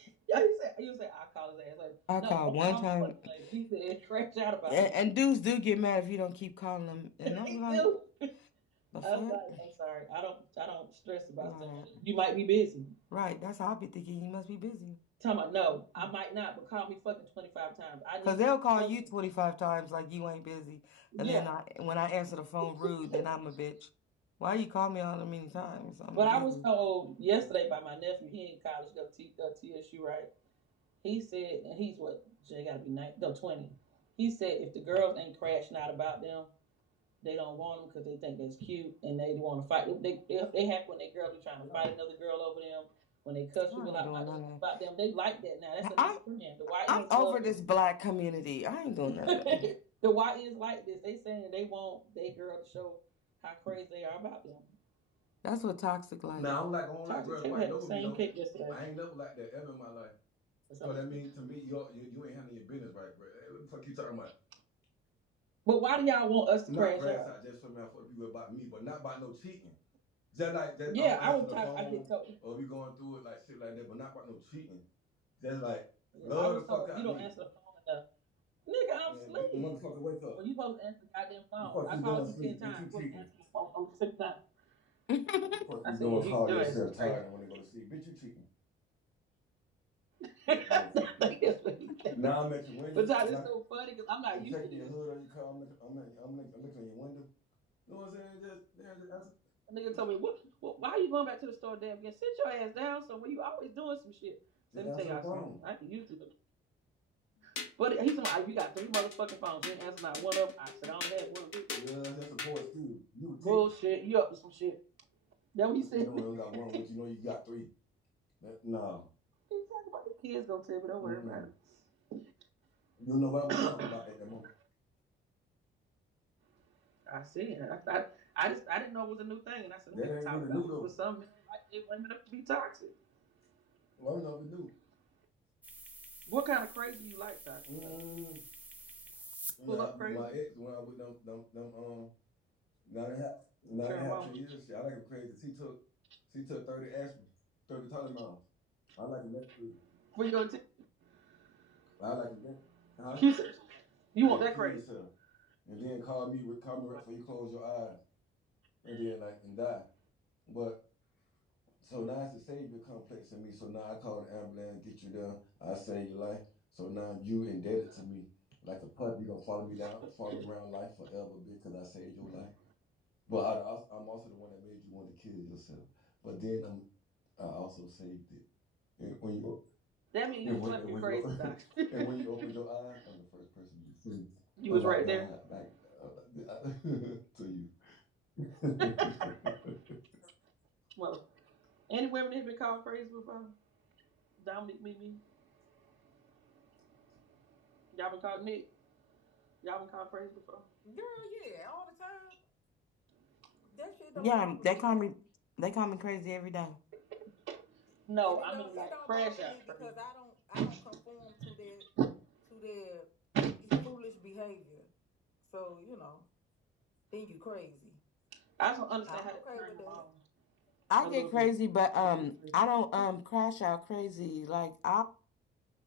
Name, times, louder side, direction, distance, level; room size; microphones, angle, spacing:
voice 1, 0.0-4.8 7.2-8.3 9.0-12.9 15.2-18.4 18.8-18.9 21.1-21.5 22.8-23.2 25.5-25.6 26.1-30.3 31.0-32.2 32.5-33.7 34.2-36.5 37.2-42.8 43.3-46.0 46.3-47.5 49.0-49.8 50.0-53.0 53.4-54.6 57.1-58.8 60.7-60.8 65.7-67.3 70.9-72.2 76.2-77.5 77.9-78.0 78.7-79.6 80.4-83.2 83.5-84.4 85.8-86.7 87.0-87.2 90.2-92.1 93.0-94.9 99.7-100.3 100.6-104.4 104.8-106.2 107.4-111.6 113.4-114.8 115.5-116.2 116.7-116.8 119.5-121.4 122.1-122.2 123.5-124.0 127.1-130.7 131.0-132.9 136.3-137.9 139.7-140.2 143.9-144.3 150.1-150.6 153.1-153.8 154.1-154.8 156.9-157.0 158.9-159.0 170.3-170.4 172.2-172.3 180.1-182.1 184.6-185.2 188.8-189.5 191.0-191.2 191.9-193.5 194.4-195.2 198.0-198.6 199.6-200.6 207.5-207.6 208.1-209.5 210.5-210.7 211.4-211.5 212.0-212.1 213.3-213.8 218.6-219.3 219.6-220.0 221.0-221.5, right 8 dB, 75° right, 0.6 m, -35 dB
voice 2, 2.1-3.1 4.7-7.9 8.9-9.4 11.4-11.8 13.1-15.0 18.3-23.7 24.4-26.6 43.7-44.6 46.0-46.2 46.9-49.3 55.4-56.5 85.1-85.6 204.2-205.1 205.6-206.8 220.9-225.0, left 8 dB, 70° left, 0.5 m, -32 dB
voice 3, 56.3-58.2 58.7-60.1 60.8-64.3 66.7-69.7 70.3-72.0 72.4-74.8 75.4-75.8 76.2-77.3 79.1-80.4 81.7-83.2 85.7-88.4 90.7-90.9 92.1-93.4 94.3-97.2 97.9-99.3 104.7-105.6 111.7-113.6 115.9-117.7 118.4-119.0 121.0-121.4 123.0-124.5 129.9-130.9 134.0-134.7 137.7-138.4 139.6-142.1 142.9-143.3 143.6-145.7 146.3-147.2 147.7-148.4 149.0-149.8 152.0-152.6 153.0-153.2 154.2-155.0 155.7-158.0 158.8-159.8 160.5-160.7 161.8-166.4 166.7-168.2 168.6-172.5 173.3-175.8 176.2-176.8 177.4-178.4 179.0-179.5 180.4-181.4 181.9-184.2 184.7-188.0 188.4-189.1, left 2 dB, 55° left, 1.3 m, -40 dB
sound 1, 107.6-112.7, left 4 dB, 85° left, 0.9 m, -42 dB
sound 2, 135.6-139.5, right 2 dB, 5° right, 0.6 m, -48 dB
voice 4, 200.8-202.4 203.6-205.2 208.2-211.9 212.5-213.1 213.8-214.9 215.5-216.2 217.1-218.0 219.0-220.0 223.0-223.1, left 3 dB, 35° left, 0.9 m, -47 dB
6.0 x 3.1 x 2.5 m
cardioid pair, 90°, 20 cm